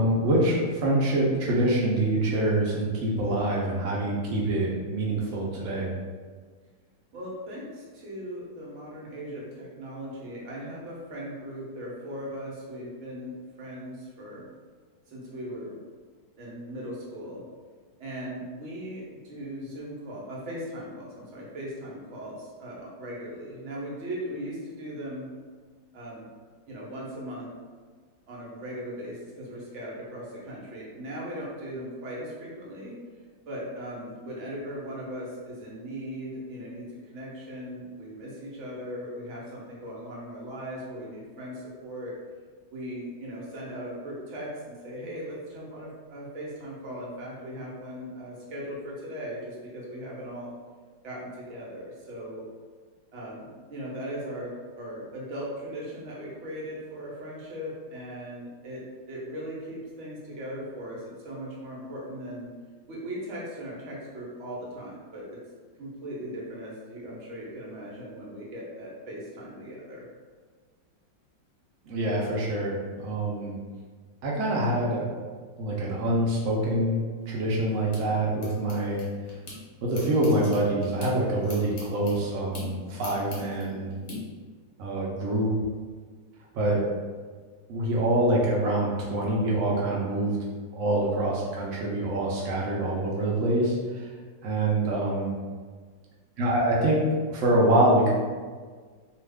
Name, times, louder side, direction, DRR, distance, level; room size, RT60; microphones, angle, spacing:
voice 1, 0.0-5.9 71.9-73.6 74.2-75.1 75.6-79.1 79.8-83.9 84.8-85.5 86.5-86.8 87.7-90.4 90.7-94.1 94.4-95.3 96.4-97.0 97.3-98.1, right 1 dB, 90° right, -4 dB, 0.6 m, -25 dB
voice 2, 7.1-14.5 15.1-15.8 16.4-17.4 18.0-25.3 25.9-26.2 26.7-27.5 28.3-33.0 33.5-42.1 42.7-50.5 51.0-52.4 53.1-62.5 62.9-65.4 65.8-70.0, equal, 55° right, -5 dB, 0.9 m, -38 dB
sound 1, 77.2-79.6 79.9-84.2, left 2 dB, 55° left, 1.0 m, -44 dB
2.9 x 2.3 x 3.4 m, 1.5 s
omnidirectional pair, 2.0 m